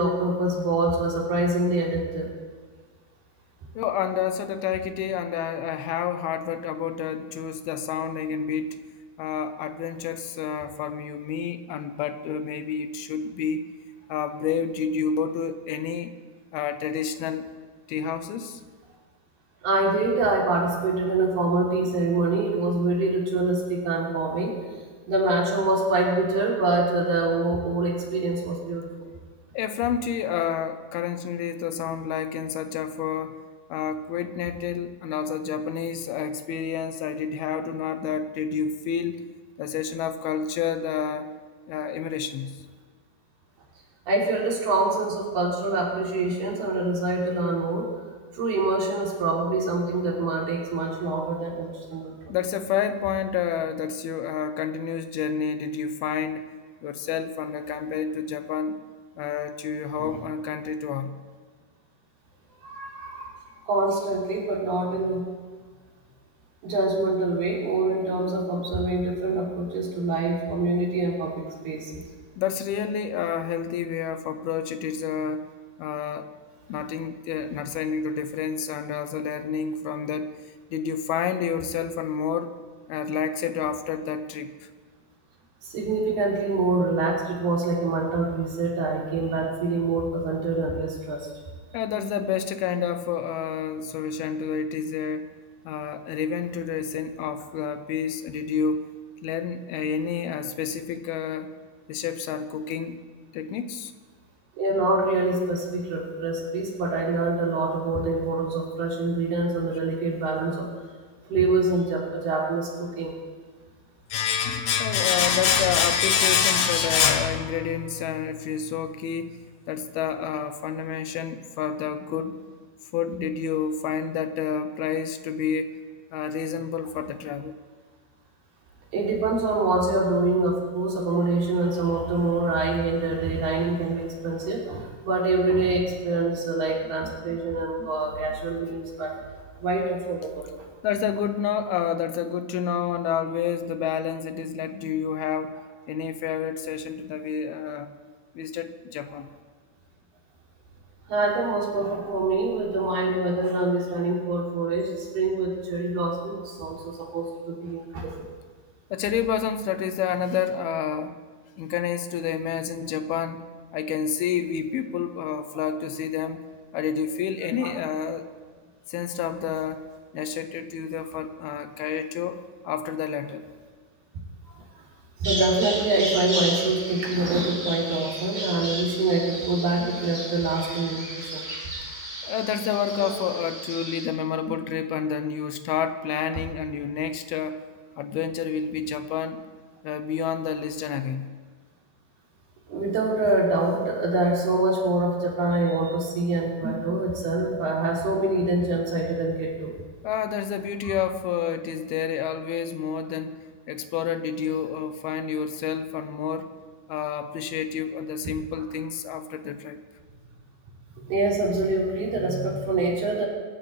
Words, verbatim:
Octopus balls were surprisingly addictive. No, and also the Taikiti and uh, I have heard about uh, choose the sound and beat uh, adventures uh, from you, me, and but uh, maybe it should be uh, brave. Did you go to any uh, traditional tea houses? I did. I participated in a formal tea ceremony. It was very ritualistic and calming. The matcha was quite bitter, but the whole whole experience was beautiful. From tea uh, currently the sound like in such of uh, uh, quite natal and also Japanese experience. I did have to know that. Did you feel the session of culture, the uh, immersions? I felt a strong sense of cultural appreciation and a desire to learn more. True immersion is probably something that ma- takes much longer than interesting control. That's a fair point. Uh, that's your uh, continuous journey. Did you find yourself and uh, comparing to Japan uh, to your home and country to all? Constantly, but not in a judgmental way, more in terms of observing different approaches to life, community, and public spaces. That's really a healthy way of approach. It is a uh, nothing, uh, not signing to difference and also learning from that. Did you find yourself and more uh, relaxed after that trip? Significantly more relaxed, it was like a mental reset. I came back feeling more centered and less stressed. Uh, that's the best kind of uh, solution to it. Is a uh, revenge to the sin of uh, peace. Did you learn uh, any uh, specific uh, recipes or cooking techniques? Yeah, not really specific re- recipes, but I learned a lot about the importance of fresh ingredients and the delicate balance of flavors in Jap- Japanese cooking. Oh, uh, that's the appreciation for the uh, ingredients and if you so key, that's the uh, foundation for the good food. Did you find that uh, price to be uh, reasonable for the travel? It depends on what you're doing, of course. Accommodation and some of the more high-end uh, dining can be expensive, but everyday experience uh, like transportation and uh, casual meals are quite affordable. That's a good know. Uh, that's a good to know, and always the balance. It is like, do you have any favorite session to the vi- uh, visited Japan? Autumn was perfect for me with the mild weather and the stunning fall foliage. Spring with cherry blossoms is also supposed to be incredible. The cherry blossoms. That is another uh, incarnate to the image in Japan. I can see we people uh, flock to see them. Uh, did you feel any uh, sense of the nostalgia to the for uh, Kyoto after the letter? So definitely I find myself thinking about it quite often and wishing I could go back if left the lasting impression. Uh, that's the work of uh, truly the memorable trip, and then you start planning, and your next uh, adventure will be Japan uh, beyond the list and again. Without a doubt, there's so much more of Japan I want to see and Kyoto itself uh, has so many hidden gems I didn't get to. Ah, that's the beauty of uh, it is there always more than explorer. Did you uh, find yourself and more uh, appreciative of the simple things after the trip? Yes, absolutely. The respect for nature,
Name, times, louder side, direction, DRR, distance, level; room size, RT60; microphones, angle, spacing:
voice 1, 0.0-2.3 19.6-24.5 25.1-29.1 44.1-47.9 48.3-52.3 60.0-60.1 62.6-63.4 63.6-65.2 66.6-72.0 85.6-91.3 104.6-110.7 111.3-113.1 128.9-139.1 139.6-140.5 151.1-158.3 167.6-167.7 174.5-174.8 175.2-181.4 183.0-183.1 184.4-184.5 192.7-199.8 200.8-200.9 210.9-213.3, right 2 dB, 90° right, -3 dB, 5.1 m, -25 dB
voice 2, 3.8-8.8 9.2-13.6 14.1-16.1 16.5-17.5 17.9-18.6 29.5-33.4 33.7-39.2 39.6-41.3 41.7-42.6 52.3-56.5 56.8-58.8 59.2-61.1 72.4-75.5 75.8-76.3 76.7-80.3 80.7-82.5 82.9-84.7 91.7-95.3 95.7-98.9 99.2-101.5 101.9-103.0 103.3-103.9 114.5-119.4 119.7-122.4 122.9-125.7 126.1-127.6 140.8-145.6 145.9-147.9 148.3-149.3 158.9-161.2 161.6-166.5 166.7-168.3 168.9-169.8 170.1-172.4 172.6-173.4 182.2-187.6 188.0-189.4 189.8-191.3 200.0-206.5 206.9-209.8, left 8 dB, 85° left, 9 dB, 2.8 m, -29 dB
Domestic sounds home sounds, 114.1-117.9 118.2-118.3, left 7 dB, 65° left, 2.0 m, -23 dB
Bird vocalization bird call bird song, 175.2-184.1, right 1 dB, 15° right, 2.1 m, -33 dB
26.0 x 14.0 x 3.3 m, 1.5 s
omnidirectional pair, 4.3 m